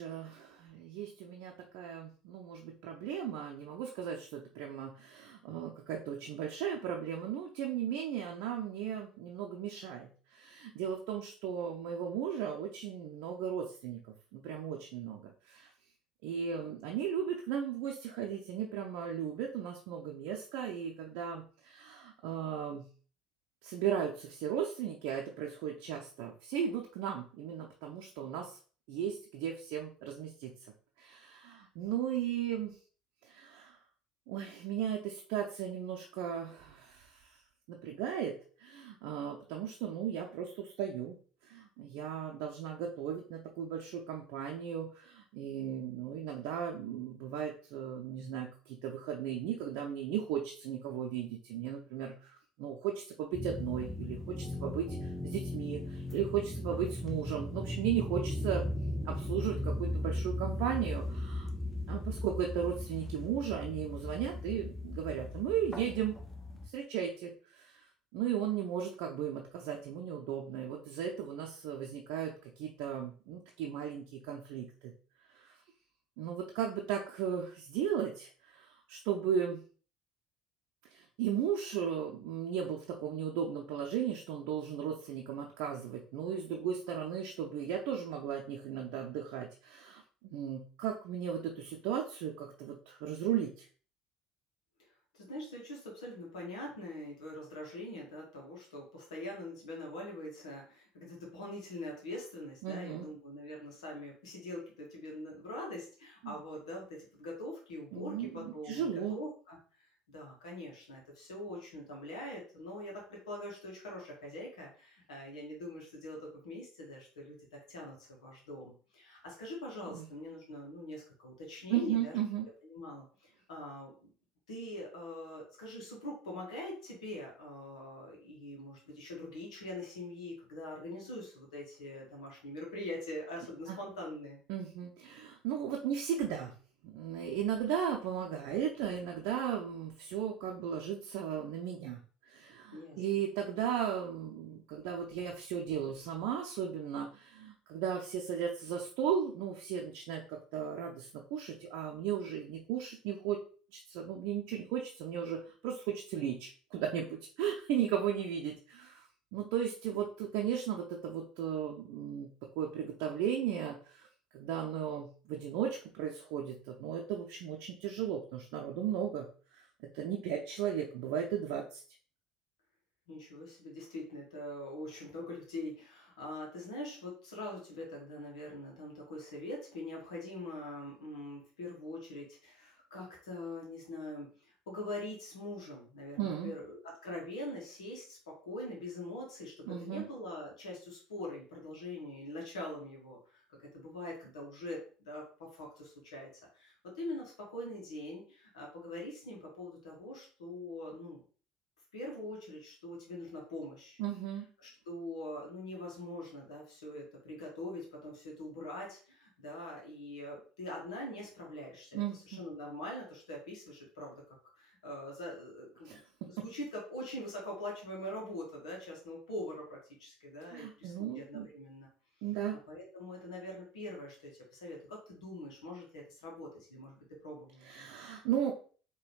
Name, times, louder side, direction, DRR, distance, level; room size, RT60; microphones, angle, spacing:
voice 1, 0.0-14.0 14.3-15.7 16.2-22.9 23.6-28.6 28.9-30.5 31.0-32.8 33.2-33.8 34.3-37.2 37.7-41.2 41.5-58.6 59.0-61.5 61.9-66.2 66.7-67.8 68.1-74.9 75.4-75.5 76.2-79.6 80.9-93.7 102.6-103.1 106.2-106.4 107.9-109.2 119.9-120.1 121.7-122.5 133.7-133.8 134.5-136.5 136.8-142.0 142.3-153.4 153.7-159.0 159.3-164.1 164.3-169.3 169.5-169.6 169.9-171.8 186.2-186.5 189.7-190.1 204.0-204.5 211.9-212.4 215.8-216.3 220.5-221.5 222.2-222.6 227.6-228.5, right 9 dB, 70° right, 1 dB, 0.6 m, -36 dB
sound 1, 53.3-66.7, left 1 dB, 5° left, 0.9 m, -37 dB
voice 2, 95.1-109.6 110.1-122.2 122.6-124.1 124.5-134.4 142.7-143.0 173.1-201.2 201.9-204.0 204.6-214.1 214.6-216.0 216.2-221.9 222.7-227.9, left 1 dB, 85° left, -1 dB, 1.4 m, -43 dB
4.9 x 3.0 x 3.1 m, 0.40 s
hypercardioid pair, 65°, 3 cm